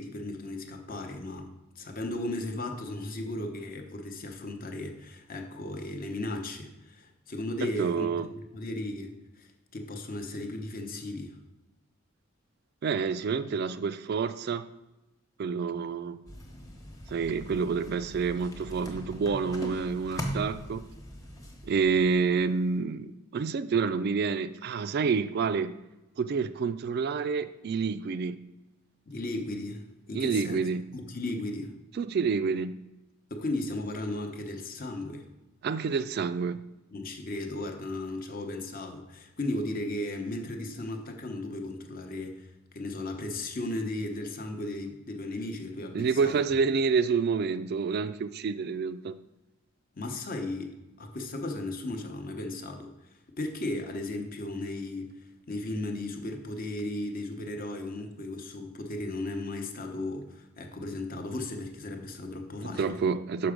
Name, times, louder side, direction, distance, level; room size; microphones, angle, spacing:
voice 1, 0.0-11.4 29.1-30.6 30.9-31.7 33.3-35.3 36.9-42.5 42.7-46.4 49.9-63.0, left 2 dB, 45° left, 0.9 m, -36 dB
voice 2, 7.8-8.3 12.8-14.7 15.4-16.2 17.1-20.8 21.6-25.7 26.2-28.4 30.1-30.8 32.0-32.7 35.6-36.6 45.9-49.2 62.8-63.5, right 5 dB, 50° right, 0.3 m, -28 dB
sound 1, 16.3-22.8, equal, 15° left, 1.0 m, -41 dB
6.1 x 5.8 x 5.0 m
head